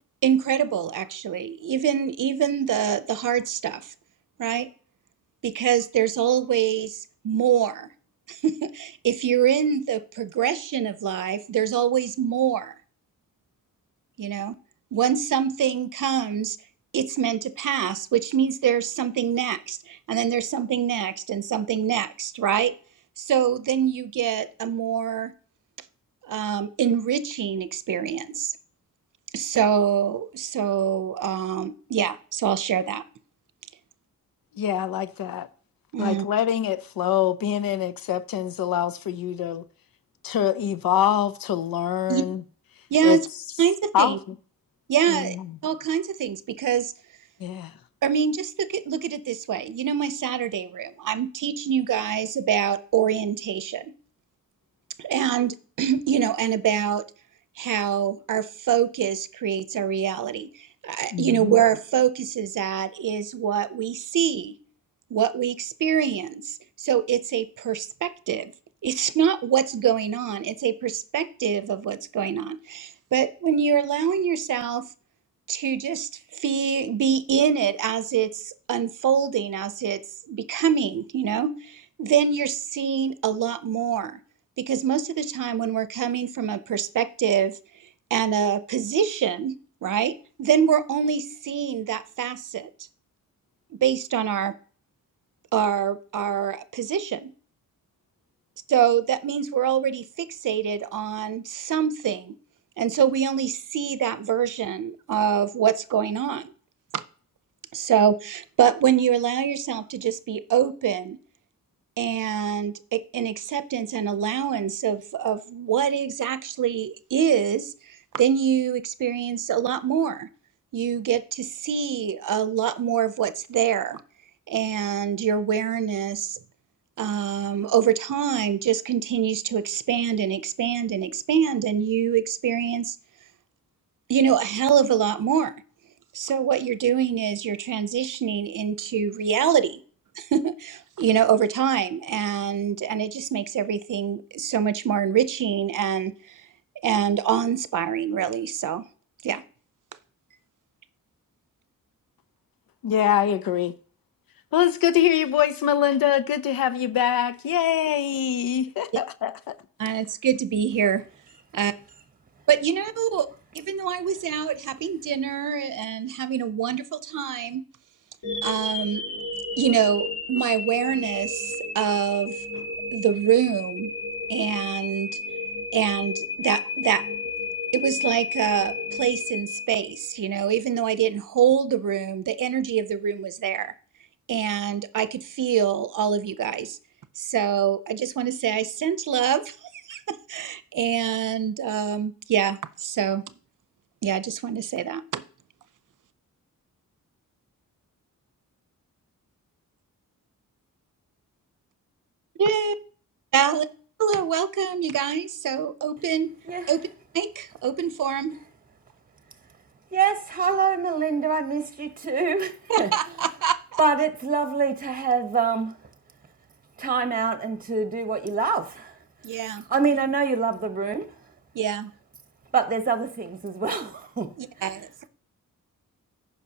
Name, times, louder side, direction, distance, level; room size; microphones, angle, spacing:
voice 1, 0.2-3.8 4.4-4.7 5.4-7.0 7.2-7.9 8.3-12.7 14.2-14.5 14.9-16.6 16.9-22.7 23.2-25.3 26.3-28.5 29.3-33.0 35.9-36.3 42.1-42.2 42.9-43.2 43.6-44.2 44.9-45.4 45.6-46.9 48.0-53.9 55.0-57.0 57.6-60.5 60.8-64.5 65.1-68.5 68.8-74.9 75.5-80.0 80.3-84.2 84.6-87.5 88.1-89.6 89.8-90.1 90.4-92.7 93.8-94.5 95.5-97.3 98.7-102.3 102.8-106.4 106.9-107.0 107.7-111.2 112.0-117.7 118.1-120.3 120.7-124.0 124.5-126.4 127.0-133.0 134.1-135.5 136.1-139.8 140.2-146.1 146.8-148.9 149.2-149.4 159.8-161.0 161.6-161.7 162.5-163.2 163.6-167.7 168.4-169.0 169.6-172.6 172.9-173.9 174.3-175.1 175.7-177.0 177.7-183.7 184.3-186.8 187.2-189.5 189.9-193.2 194.0-195.2 202.4-202.7 203.3-203.6 204.0-206.3 206.7-206.8 207.1-208.4 212.7-213.8 219.2-219.6 221.5-221.9 224.4-224.9, right 9 dB, 65° right, 0.6 m, -24 dB
voice 2, 34.6-35.5 36.0-39.6 40.2-42.4 43.0-43.2 43.9-44.2 45.1-45.4 47.4-47.7 61.1-61.6 152.8-153.8 154.5-159.6, left 11 dB, 90° left, 0.6 m, -24 dB
sound 1, 168.2-180.3, left 4 dB, 45° left, 3.6 m, -32 dB
voice 3, 209.9-212.9 213.8-215.8 216.8-219.0 219.3-221.1 222.5-224.3 224.6-224.8, right 5 dB, 25° right, 1.0 m, -25 dB
15.0 x 5.7 x 2.8 m
wide cardioid pair, 170°, 34 cm